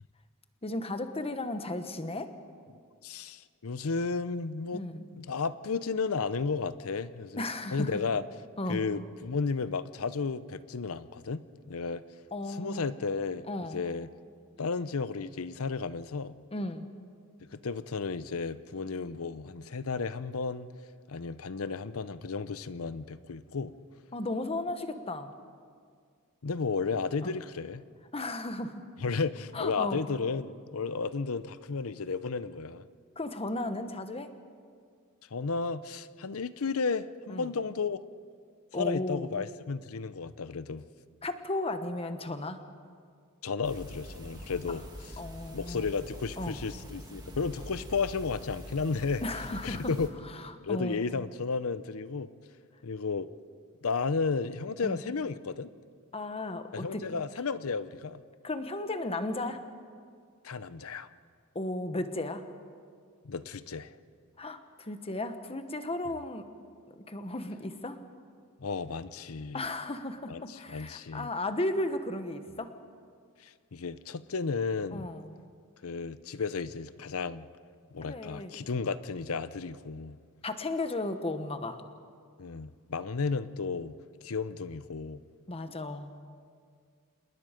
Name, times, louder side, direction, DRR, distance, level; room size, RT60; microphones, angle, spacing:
voice 1, 0.6-2.3 4.7-5.1 7.4-7.9 8.6-8.8 12.3-12.9 13.4-13.8 16.5-16.9 24.1-25.3 27.2-27.4 28.1-28.8 29.5-30.0 33.2-34.3 37.3-37.5 38.7-39.3 41.2-42.6 44.7-44.8 45.2-45.9 46.4-46.6 49.2-49.9 50.2-51.0 54.8-55.0 56.1-57.1 58.4-59.6 61.5-62.4 64.4-66.5 67.0-68.0 69.5-72.7 74.9-75.3 78.0-78.5 80.4-81.8 85.5-86.1, left 2 dB, 25° left, 9 dB, 1.2 m, -35 dB
voice 2, 3.0-4.8 5.1-7.5 7.7-8.2 8.7-11.4 11.7-12.0 12.6-13.5 13.7-14.1 14.6-16.4 17.5-20.7 21.1-23.7 26.4-27.8 29.0-32.8 35.3-38.0 38.8-40.8 43.4-45.2 45.5-49.2 49.6-50.1 50.6-52.3 52.8-53.3 53.8-55.7 56.7-58.2 60.4-61.1 63.2-63.9 68.6-69.6 70.3-71.3 73.4-75.1 75.8-77.5 77.9-80.2 82.4-83.9 84.2-85.2, left 4 dB, 70° left, 15 dB, 0.7 m, -33 dB
Interior bedroom apartment night room tone roomtone, 43.6-50.1, equal, 20° right, 2.4 m, -44 dB
27.5 x 20.0 x 5.1 m, 2.1 s
head